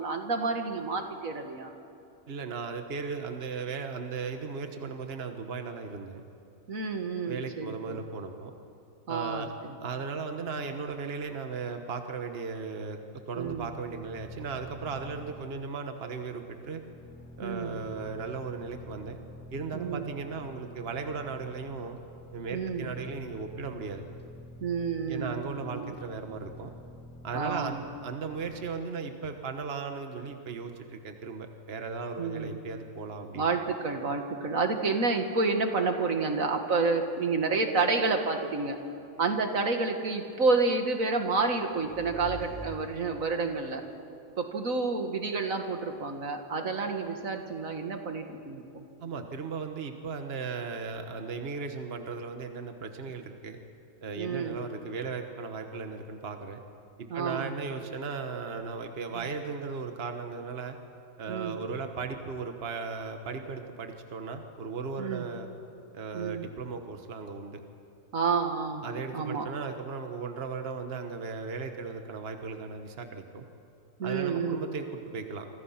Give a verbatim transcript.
அந்த மாரி நீங்க மாத்தி தேடலையா? இல்ல நான் அத தேர்வு அந்த வே அந்த இது முயற்சி பண்ணும்போதே நான் துபாய்ல தான் இருந்தேன். ம், ம். வேலைக்கு சரி, மொத சரி. மொதல்ல போனப்போ. ஆ ஆ சரி. அதனால வந்து நான் என்னோட வேலையிலேயே நான் வே பார்க்குற வேண்டிய தொடர்ந்து ம். பார்க்க வேண்டிய நிலையாச்சு. நான் அதுக்கப்புறம் அதுலேருந்து கொஞ்சம் கொஞ்சமா நான் பதவி உயர்வு பெற்று, அ ம். நல்ல ஒரு நிலைக்கு வந்தேன். இருந்தாலும் ம். பார்த்தீங்கன்னா, உங்களுக்கு வளைகுடா நாடுகளையும், மேற்கத்திய ம். நாடுகளையும் நீங்க ஒப்பிட முடியாது. ஏன்னா, அங்க ம். உள்ள வாழ்க்கை தரம் வேற மாரி இருக்கும். ஆ. அதனால அந் அந்த முயற்சிய வந்து நான் இப்ப பண்ணலான்னு சொல்லி இப்ப யோசிச்சுட்டு இருக்கேன் திரும்ப. வேற ஏதாவது ஒரு ம். வகையில எப்படியாவது போலாம் அப்படின்னு. வாழ்த்துக்கள், வாழ்த்துக்கள். அதுக்கு என்ன இப்போ என்ன பண்ண போறீங்க? அந்த அப்ப நீங்க நெறைய தடைகள பார்த்துட்டீங்க. அந்த தடைகளுக்கு இப்போதைய இது வேற மாறி இருக்கும். இத்தன காலகட் வருஷ வருடங்கள்ல. இப்ப புது விதிகள்லாம் போட்டிருப்பாங்க. அதெல்லாம் நீங்க விசாரிச்சீங்களா? என்ன பண்ணிட்டு இருக்கீங்க இப்போ? ஆமா. திரும்ப வந்து இப்ப அந்த அந்த இமிகிரேஷன் பண்றதுல வந்து என்னென்ன பிரச்சனைகள் இருக்கு? அ என்ன நிலவரம் ம். இருக்கு? வேலைவாய்ப்புக்கான வாய்ப்புகள் என்ன இருக்குன்னு பார்க்குறேன். ஆ. இப்ப நான் என்ன யோசிச்சேன்னா, நான் இப்ப வயதுங்கிறது ஒரு காரணங்கிறதுனால, அ ம். ஒருவேள படிப்பு ஒரு ப படிப்பு எடுத்து படிச்சுட்டோம்னா, ஒரு 1 வருட ம். அ ம். டிப்ளமோ கோர்ஸ்லாம் அங்க உண்டு. ஆ, ஆ. அத எடுத்து ஆமா. படிச்சோம்னா, அதுக்கப்புறம் நமக்கு ஒன்றரை வருடம் வந்து அங்க வே வேலை தேடுவதற்கான வாய்ப்புகளுக்கான விசா கிடைக்கும். ம், அதில நம்ம ம். குடும்பத்தையும் கூட்டு போய்க்கலாம்.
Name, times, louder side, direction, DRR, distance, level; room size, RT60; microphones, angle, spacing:
voice 1, 0.0-1.7 6.7-8.0 9.1-9.5 13.4-13.7 17.4-17.8 19.7-20.1 22.5-22.9 24.6-25.4 25.7-25.9 27.3-27.8 32.2-32.6 33.3-38.8 39.2-43.8 44.4-48.8 54.2-54.6 57.1-57.5 59.2-59.3 61.3-61.6 65.0-65.3 66.1-66.5 68.1-68.9 69.1-69.5 74.0-74.7, right 4 dB, 75° right, 5 dB, 2.2 m, -29 dB
voice 2, 2.3-6.2 7.2-8.5 9.1-9.5 9.8-13.0 13.3-16.8 17.4-19.2 19.5-22.0 22.3-24.0 25.1-26.7 27.2-33.5 49.0-53.6 54.0-56.6 57.0-60.8 61.2-65.5 65.9-67.6 68.8-73.5 74.0-75.5, right 5 dB, 45° right, 6 dB, 1.5 m, -36 dB
sound 1, 13.4-28.6, equal, 5° left, 1.6 m, -49 dB
sound 2, 41.2-43.6, left 2 dB, 25° left, 5.4 m, -45 dB
27.5 x 25.5 x 5.8 m, 2.7 s
omnidirectional pair, 1.4 m